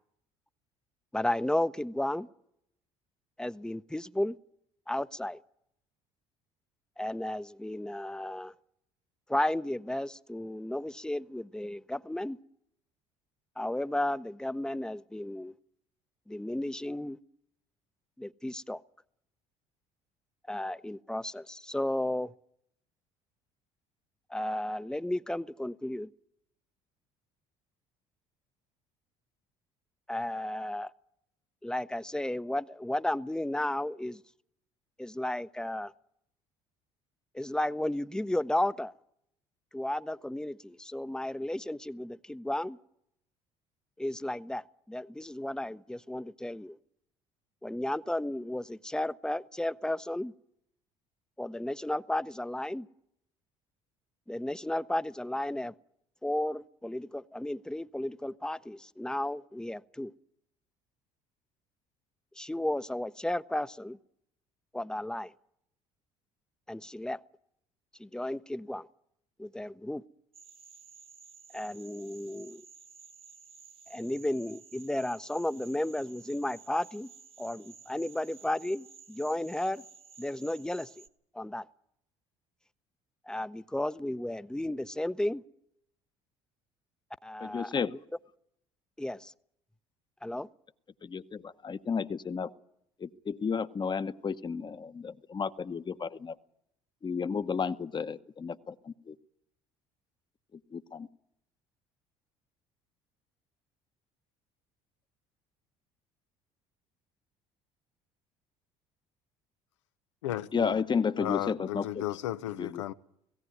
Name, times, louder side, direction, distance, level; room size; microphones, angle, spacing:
voice 1, 1.1-2.3 3.4-4.4 4.9-5.4 7.0-8.5 9.3-12.4 13.6-15.5 16.3-17.2 18.2-18.8 20.5-22.3 24.3-26.1 30.1-30.9 31.6-34.2 35.0-35.9 37.3-38.9 39.7-42.8 44.0-46.8 47.6-50.3 51.4-52.9 54.3-55.7 56.2-60.1 62.4-64.0 64.7-65.3 66.7-67.2 68.0-68.9 69.4-70.0 71.5-72.6 73.9-77.1 77.4-79.8 80.2-81.0 81.3-81.7 83.3-85.4 87.2-88.0 89.0-89.3 90.2-90.5, left 1 dB, 5° left, 0.7 m, -33 dB
sound 1, 70.3-81.1, right 6 dB, 40° right, 1.3 m, -54 dB
voice 2, 87.4-87.9 91.0-92.5 93.0-96.3 97.0-99.1 100.7-101.1 110.5-112.0 112.6-112.8, left 6 dB, 30° left, 1.0 m, -32 dB
voice 3, 110.2-110.8 111.2-112.9, left 14 dB, 90° left, 0.7 m, -34 dB
17.5 x 17.0 x 9.4 m
hypercardioid pair, 65°, 15 cm